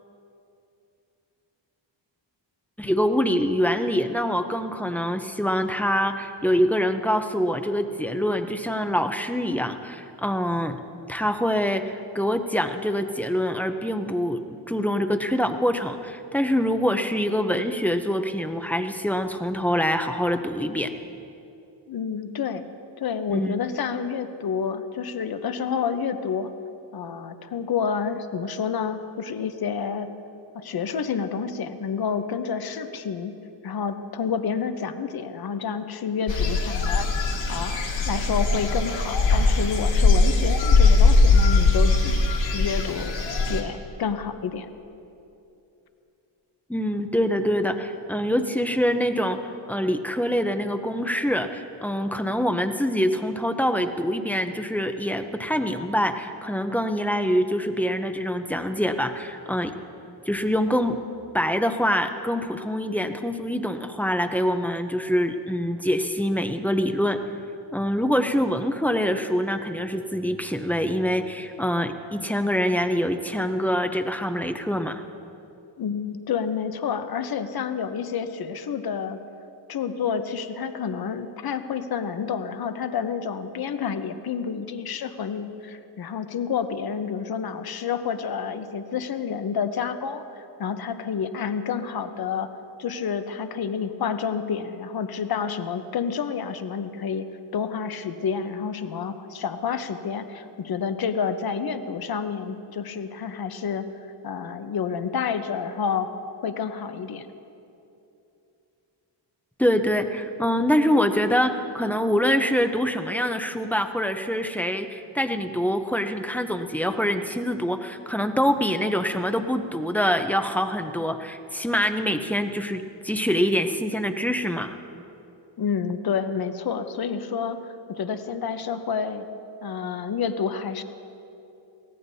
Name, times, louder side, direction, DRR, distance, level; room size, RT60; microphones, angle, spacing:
voice 1, 2.8-10.8 11.1-20.9 23.3-23.5 46.7-49.4 49.7-59.7 60.3-61.0 61.3-67.2 67.7-75.0 109.6-124.8, equal, 5° left, 7 dB, 0.6 m, -25 dB
voice 2, 21.9-22.6 23.0-26.5 26.9-30.1 30.5-33.3 33.6-37.1 37.5-44.7 75.8-79.2 79.7-90.2 90.6-92.5 92.8-97.2 97.5-103.8 104.2-106.1 106.4-107.3 125.6-129.3 129.6-130.8, left 6 dB, 55° left, 9 dB, 0.8 m, -29 dB
sound 1, 36.3-43.6, left 3 dB, 75° left, 2.1 m, -20 dB
23.0 x 17.5 x 2.7 m, 2.8 s
wide cardioid pair, 145°, 45 cm